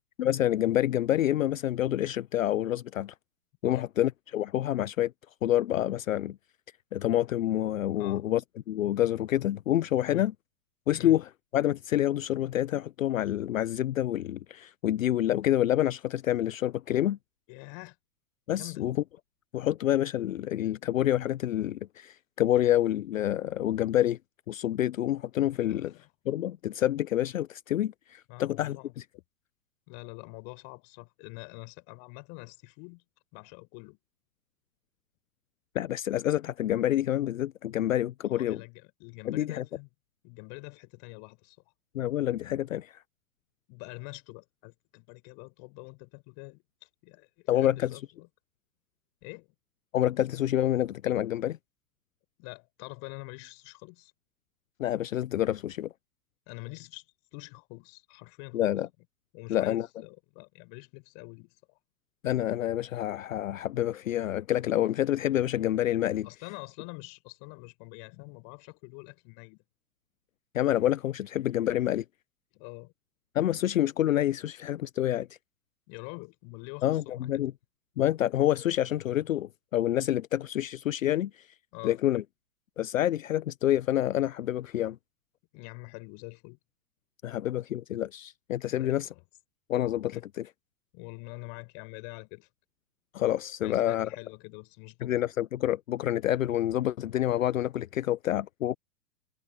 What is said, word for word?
مثلًا الجمبري الجمبري يا إمّا مثلًا بياخدوا القشر بتاعه أو الراس بتاعته، ويقوموا آه. حاطينها يشوحوها مع شوية خضار بقى مثلًا طماطم و و آه. وبصل وجزر وكده، ويقوموا مشوحينها إمم. ويسلقوها، بعد ما تتسلق ياخدوا الشوربة بتاعتها يحطوها مع ال مع الزبدة وال والدقيق وال وكده واللبن عشان خاطر تعمل الشوربة الكريمة. ياه! بس جامدة. وهو وحُط بقى يا باشا ال الكابوريا والحاجات ال الكابوريا وال والجمبري والصبيط، وقوم حاطينهم في الشوربة تتسبِّك يا باشا وتستوي، آه، وتاكل أحلى الموضوع كبدة سي فود. لا، لا، لأ، موضوع صعب الصراحة، لإن أنا س أنا عامةً أنا الsea food باعشقه كلّه. لأ، بس القزقزة بتاعة الجمبري دي كمان بالذات، الجمبري آه، والكابوريا و ال الج الجمبري دي دي ده حاجة تانية. فاهم، الجمبري ده في حتّة تانية لوحده الصراحة. ما أنا باقول لك دي حاجة تانية. بقرمشته بقى، عارف الجمبري كده بقى تقعد بقى وأنت بتاكله كده يعني طب عمرك يخبِّز كلت بقى في سوشي؟ بُقّك. إيه؟ عمرك كلت سوشي بقى بما إنك بتتكلم على الجمبري؟ لأ، تعرف بقى إن أنا ما ليش في السوشي خالص؟ لأ يا باشا لازم تجرب سوشي بقى. أنا ما ليش في السوشي خالص، حرفيًا لا، لأ، خالص، ومش لأ أنا عايز لأ، يعني ما ليش نِفْس أوي ليه الصراحة. أنا أنا يا باشا ه هاحببك فيه، هأكلك الأول، مش أنت بتحب يا باشا الجمبري المقلي؟ أصل أنا أصل أنا مش أصل أنا مش ب يعني فاهم، ما باعرفش آكل اللي هو الأكل الني ده. يا عم أنا باقول لك أهو مش بتحب الجمبري المقلي؟ آه. أمّا السوشي مش كلّه ني، السوشي فيه حاجات مستوية عادي. يا راجل! أُمّال ليه واخد آه سُمعة كده؟ جمبري ما أنت هو السوشي عشان شهرته أو الناس اللي بتاكل سوشي سوشي يعني آه. بياكلوه ني، بس عادي في حاجات مستوية، فأنا أنا هاحببك فيه يا عم. يا عم حلو زي الفل. هاحببك فيه ما تقلقش، أنت سيب لي زي نفسك خلاص. وأنا هاضبّط لك الدنيا. والله أنا معاك يا عم، إيديّا على كتفك. خلاص عايزين يبقى أكلة حلوة كده بس سيب لي نضبطها. نفسك بكرة بكرة نتقابل ونضبّط الدنيا مع بعض وناكل الكيكة وبتاع و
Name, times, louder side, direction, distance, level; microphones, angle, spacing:
voice 1, 0.2-3.1 3.6-5.1 5.4-6.4 6.9-8.4 8.7-10.3 10.9-11.2 11.5-17.2 18.5-19.0 19.5-24.2 24.5-25.9 26.3-28.8 35.7-38.6 39.2-39.6 41.9-43.0 47.5-48.0 49.9-51.6 54.8-55.9 58.5-58.9 59.5-59.9 62.2-66.3 70.5-72.0 73.3-75.3 76.8-77.5 78.0-81.5 81.8-82.2 82.8-85.0 87.2-89.1 89.7-90.1 93.1-94.1 95.0-98.8, left 12 dB, 60° left, 0.8 m, -27 dB
voice 2, 17.5-18.0 18.5-18.9 25.5-26.1 28.3-29.2 29.9-33.0 33.3-34.0 38.2-39.9 40.2-41.6 43.7-48.3 49.2-49.5 52.4-54.1 56.5-58.8 59.3-61.8 66.2-69.6 72.5-72.9 75.9-77.4 81.7-82.0 85.5-86.6 88.6-89.2 90.1-90.2 90.9-92.5 93.6-95.1, left 40 dB or more, 40° left, 7.1 m, -45 dB
figure-of-eight pair, 100°, 46 cm